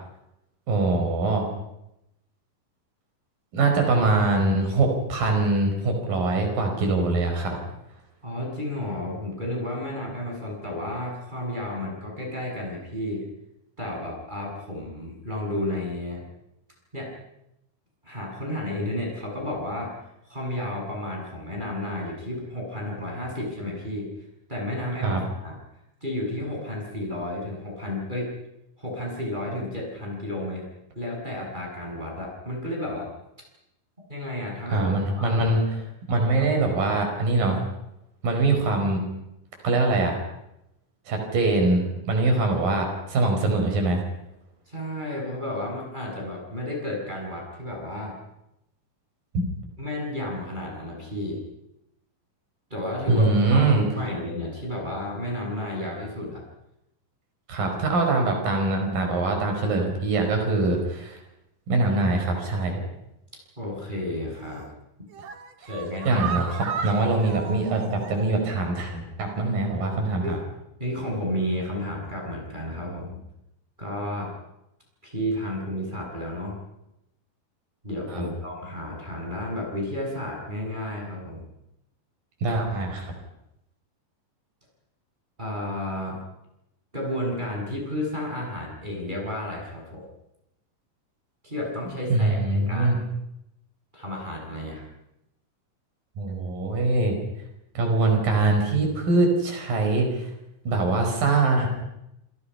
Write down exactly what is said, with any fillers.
อ๋อน่าจะประมาณหกพันหกร้อยกว่ากิโลเลยอะครับอ๋อจริงเหรอผมก็นึกว่าแม่น้ำแอมะซอนแต่ว่าความยาวมันก็ใกล้ๆกันนะพี่แต่แบบอ่าผมลองดูในเนี่ยหาค้นหาในอินเทอร์เน็ตเขาก็บอกว่าความยาวประมาณของแม่น้ำไนายอยู่ที่หกพันหกร้อยห้าสิบใช่ไหมพี่แต่แม่น้ำแอมะซอนครับอะจะอยู่ที่หกพันสี่ร้อยถึงหกพันเอ้ยหกพันสี่ร้อยถึงเจ็ดพันกิโลเมตรแล้วแต่อัตราการวัดอะมันก็เลยแบบว่ายังไงอะถ้าอ่าแบบ มันมันมันมันไม่ได้แบบว่าอันนี้เนาะมันไม่มีความเขาเรียกว่าอะไรอะชัดเจนมันไม่มีความแบบว่าสม่ำเสมอใช่ไหมใช่เพราะแบบว่ามันอาจจะแบบไม่ได้เกิดการวัดที่แบบว่าแม่นยำขนาดนั้นนะพี่แต่ว่าถืออืว่าเป็นความมรู้ใหม่เลยเนี่ยที่แบบว่าแม่น้ำนายยาวที่สุดอะครับถ้าเอาตามแบบตามตามแบบว่าตามเฉลยของพี่อะก็คือแม่น้ำนายครับใช่โอเคครับเจอแม่อย่างแบบน้ำของน้องว่าเรามีแบบมีแบบจะมีแบบถามถามกลับบ้างไหมแบบว่าคำถามถามนี่ของผมมีคำถามกลับเหมือนกันครับผมก็พี่ทางภูมิศาสตร์ไปแล้วเนาะเดี๋ยวผมลองหาทางด้านแบบวิทยาศาสตร์ง่ายๆครับผมได้ครับอ่ากระบวนการที่พืชสร้างอาหารเองเรียกว่าอะไรครับผม ที่แบบต้องใช้อืแสงในการมทำอาหารอะไรอ่ะโอ้ยกระบวนการที่พืชใช้แบบว่าสร้าง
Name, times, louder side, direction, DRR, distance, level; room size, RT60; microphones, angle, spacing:
voice 1, 0.7-1.5 3.5-7.6 25.0-25.2 34.7-37.6 38.2-39.0 39.6-40.2 41.1-44.0 49.3-49.4 53.1-53.9 57.5-61.2 61.7-62.8 66.1-70.4 78.1-78.2 82.4-83.1 92.1-93.0 96.2-97.2 97.7-100.3 100.6-101.7, right 2 dB, 85° right, 3 dB, 6.7 m, -23 dB
voice 2, 8.2-13.2 13.8-16.3 16.9-17.1 18.0-19.9 20.3-24.1 24.5-25.6 26.0-28.3 28.8-30.7 30.9-33.1 34.1-35.4 44.7-48.2 49.8-51.4 52.7-56.4 63.6-64.6 65.7-66.3 70.2-70.3 70.8-73.2 73.8-74.3 75.0-76.6 77.8-81.5 85.4-86.2 86.9-90.1 91.4-93.0 93.9-94.8, left 1 dB, 10° right, -1 dB, 7.7 m, -32 dB
sound 1, 64.3-64.7 65.1-68.5 68.8-68.9 69.3-69.4, right 7 dB, 50° right, 2.0 m, -35 dB
29.0 x 27.5 x 5.7 m, 0.86 s
omnidirectional pair, 3.9 m